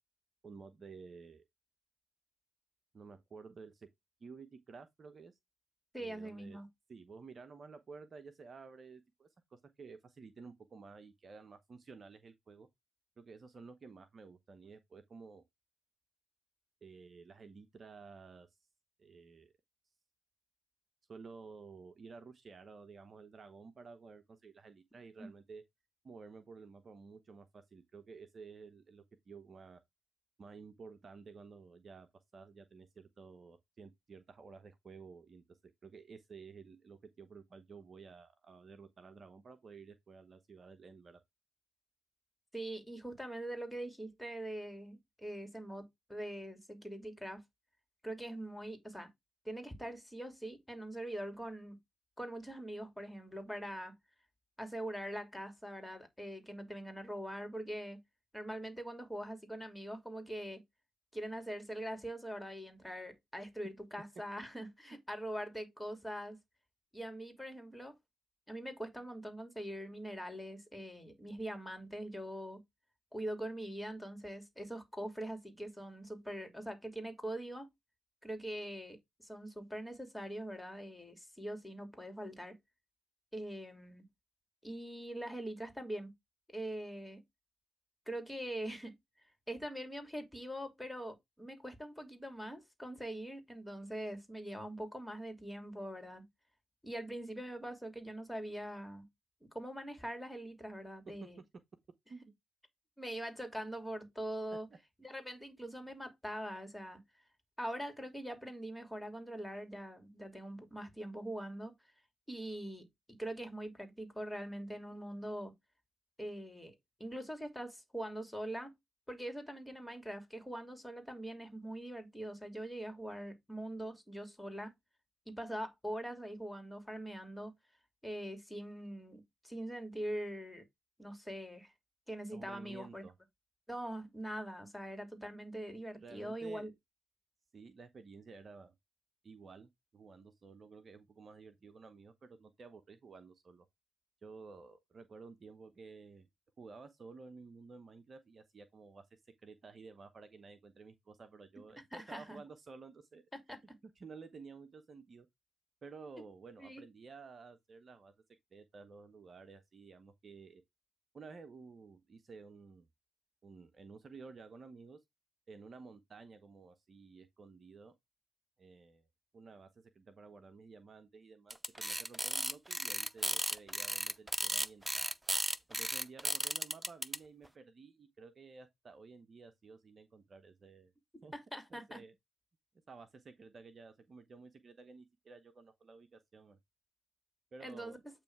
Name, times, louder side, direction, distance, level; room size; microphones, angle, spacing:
voice 1, 0.4-1.5 2.9-3.9 4.2-5.4 6.0-6.6 6.9-12.7 13.2-15.4 16.8-18.5 19.0-19.5 21.1-25.6 26.0-29.8 30.4-32.1 32.3-35.4 35.8-41.2 64.9-65.0 101.1-101.3 102.1-102.3 132.3-133.1 135.9-136.7 137.5-138.7 139.2-143.7 144.2-146.3 146.6-149.1 149.4-153.2 154.0-155.3 155.8-158.1 158.5-160.6 161.1-162.9 163.4-165.0 165.5-167.9 168.6-169.1 169.3-175.1 175.7-180.9 181.2-181.3 181.7-182.2 182.9-186.6 187.5-188.0, right 4 dB, 45° right, 0.9 m, -53 dB
voice 2, 5.9-6.7 25.2-25.3 42.5-47.4 48.0-49.1 49.4-51.7 52.2-53.9 54.6-58.0 58.3-60.6 61.1-66.4 66.9-67.9 68.5-72.6 73.1-77.7 78.2-82.6 83.3-84.1 84.6-86.1 86.5-87.2 88.1-88.9 89.5-96.2 96.8-99.0 99.4-101.4 103.0-104.7 105.0-107.0 107.6-111.7 112.3-115.5 116.2-116.7 117.0-118.7 119.1-124.7 125.3-127.5 128.0-130.7 131.0-131.7 132.1-133.0 133.7-136.7 151.9-152.4 153.3-153.6 156.6-156.8 181.3-182.0 187.6-188.0, right 1 dB, 10° left, 2.9 m, -43 dB
sound 1, 171.5-177.2, right 1 dB, 15° right, 0.6 m, -35 dB
8.8 x 3.2 x 4.7 m
hypercardioid pair, 45°, 0 cm